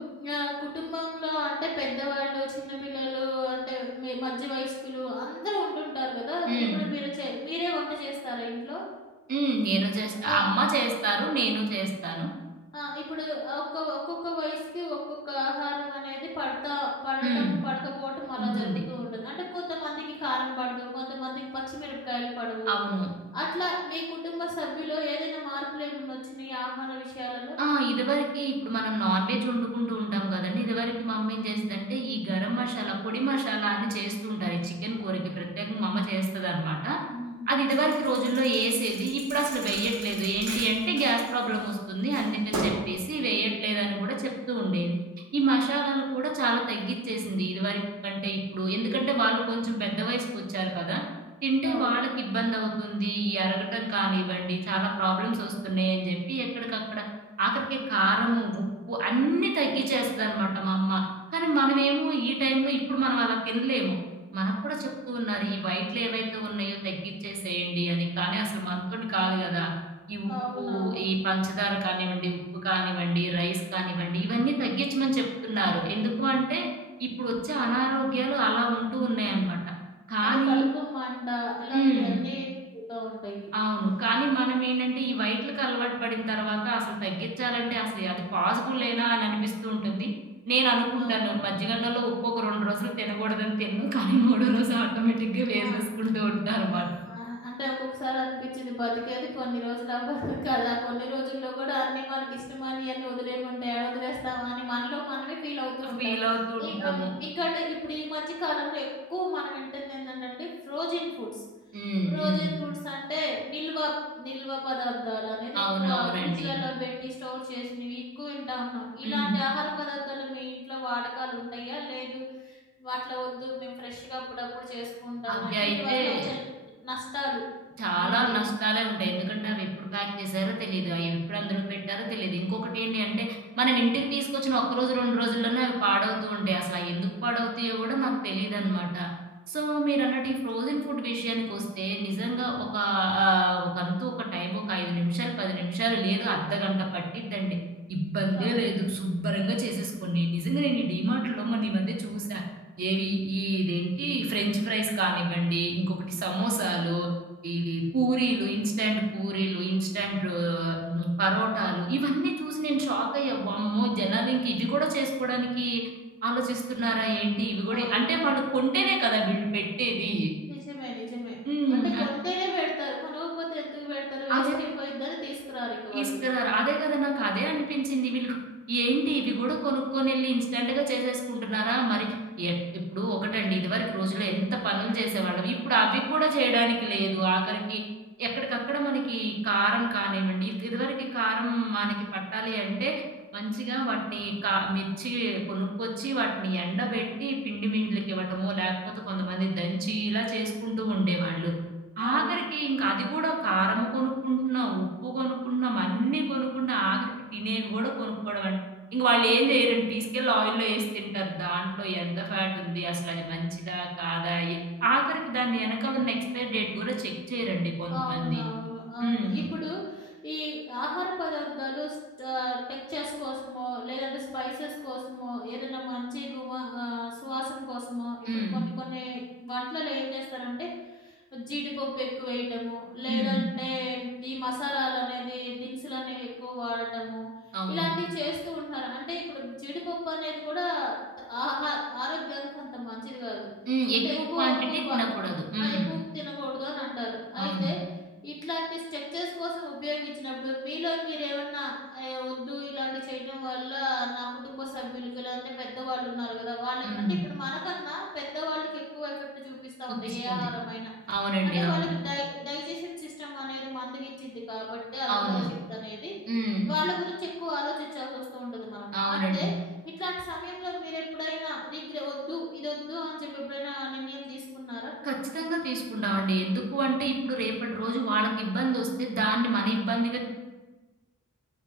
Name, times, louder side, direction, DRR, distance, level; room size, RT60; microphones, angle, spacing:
voice 1, 0.0-8.8 10.2-10.4 12.7-22.7 23.3-27.6 37.0-37.5 51.6-52.0 70.3-71.1 80.2-82.5 82.7-83.5 90.9-91.2 95.5-95.8 96.5-96.7 97.1-106.2 106.6-111.4 112.1-126.4 126.8-127.4 128.0-128.3 148.3-148.7 167.7-168.2 170.4-171.4 171.7-176.2 202.0-202.4 217.9-237.3 237.7-243.5 243.9-245.0 245.6-247.8 248.2-260.9 261.4-266.1 266.7-269.5 269.9-274.9, left 1 dB, 20° left, -3 dB, 0.4 m, -33 dB
voice 2, 6.5-6.8 9.3-12.3 17.2-17.6 18.4-18.8 22.7-23.1 27.6-37.0 37.5-45.0 45.3-51.0 51.4-57.0 57.4-61.1 61.3-64.0 64.3-69.7 70.1-76.7 77.0-79.6 80.1-80.7 81.7-82.3 83.5-90.1 90.5-96.9 105.8-107.1 111.7-112.5 115.5-116.6 119.0-119.4 125.3-126.3 127.8-139.1 139.5-147.6 147.9-152.4 152.8-157.1 157.4-165.9 166.2-170.3 171.4-172.1 174.3-174.6 175.9-178.4 178.7-187.8 188.2-193.0 193.3-201.5 202.0-208.6 208.9-218.4 219.0-219.5 228.3-228.6 233.1-233.4 237.5-237.9 243.7-245.9 247.4-247.7 256.8-257.2 259.9-260.5 261.1-261.9 265.1-265.5 266.3-266.7 268.9-269.5 275.0-280.3, right 2 dB, 40° right, 3 dB, 0.4 m, -27 dB
Thump thud, 37.7-41.7 42.1-42.9, right 2 dB, 80° right, 0.7 m, -36 dB
3.4 x 2.4 x 3.2 m, 1.2 s
head